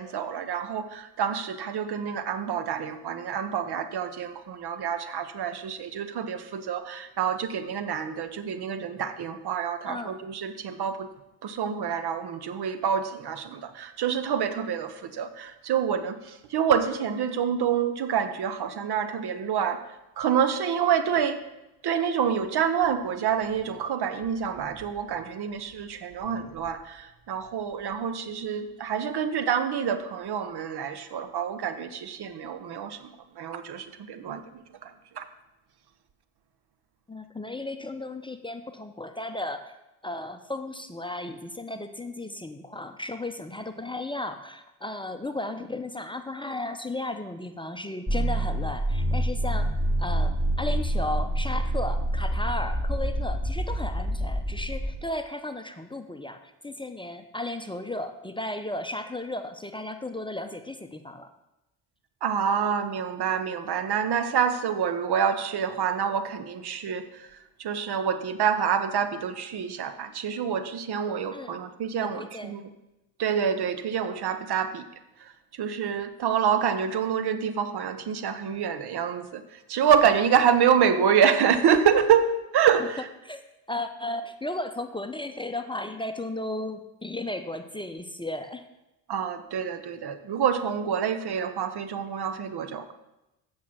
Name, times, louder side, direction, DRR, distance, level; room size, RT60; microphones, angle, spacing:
voice 1, 0.0-11.1 11.4-19.8 20.2-21.4 21.8-34.4 34.8-35.3 62.2-67.3 67.6-72.6 73.2-74.8 75.2-75.3 75.6-79.4 79.7-82.3 82.5-83.1 89.1-92.8, right 8 dB, 55° right, 11 dB, 1.0 m, -27 dB
voice 2, 9.9-10.2 37.1-39.7 40.0-61.3 71.3-71.6 72.0-72.5 82.8-82.9 83.2-83.4 83.7-88.6, left 2 dB, 10° left, 7 dB, 0.7 m, -35 dB
sound 1, 48.1-54.9, right 1 dB, 20° right, 2.6 m, -27 dB
8.4 x 6.6 x 5.9 m, 0.94 s
supercardioid pair, 65°, 47 cm